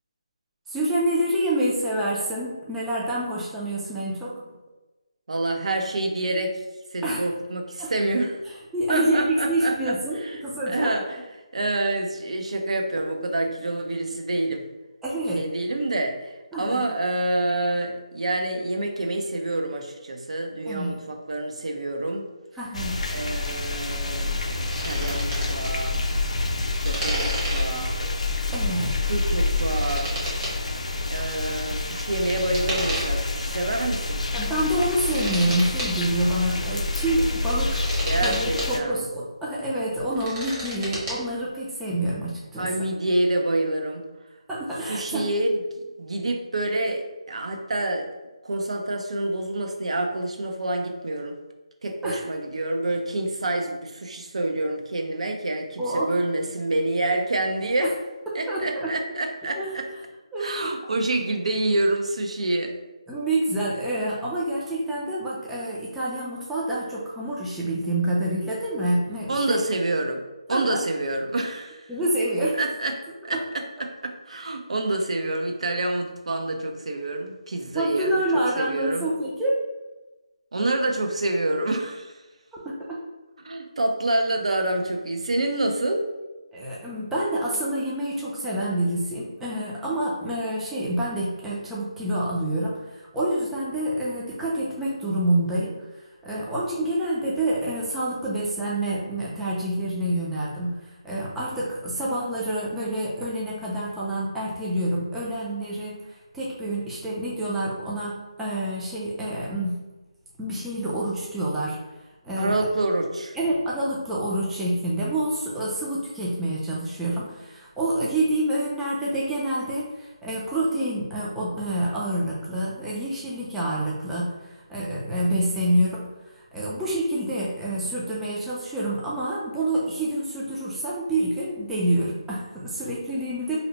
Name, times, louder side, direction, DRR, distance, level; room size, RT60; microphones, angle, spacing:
voice 1, 0.7-4.3 7.0-7.2 7.8-7.9 8.7-10.9 15.0-15.4 16.5-16.8 20.7-21.0 22.6-23.0 28.5-28.9 34.3-37.7 38.2-42.9 44.5-45.3 52.0-52.2 55.8-56.1 57.8-57.9 58.5-58.9 59.5-59.7 60.3-60.7 63.1-69.6 70.5-70.8 71.9-72.6 73.3-73.4 77.7-79.6 82.6-83.0 86.5-95.7 96.2-106.0 106.3-109.8 110.4-111.8 112.2-112.6 113.3-126.0 126.3-133.6, right 1 dB, 5° right, -6 dB, 0.4 m, -27 dB
voice 2, 5.3-6.6 6.9-8.4 8.9-11.2 11.5-14.7 15.3-22.3 23.1-24.5 24.8-26.0 26.8-28.0 29.1-30.1 31.1-34.2 38.1-39.1 42.6-44.1 44.8-45.6 46.0-48.1 48.4-51.4 51.8-58.0 58.3-59.9 60.4-62.8 69.3-70.2 70.5-71.9 72.5-78.2 78.6-79.1 80.5-82.2 83.4-86.1 112.4-113.4, right 2 dB, 70° right, 4 dB, 0.5 m, -27 dB
sound 1, 22.7-38.8, left 2 dB, 80° left, 0.4 m, -28 dB
sound 2, 24.4-25.7 26.8-27.8 29.3-30.5 32.5-33.3 34.0-34.1 34.6-36.0 37.3-38.7 40.0-41.2, right 1 dB, 20° right, 0.8 m, -32 dB
2.7 x 2.0 x 4.0 m, 1.1 s
figure-of-eight pair, 160°, 3 cm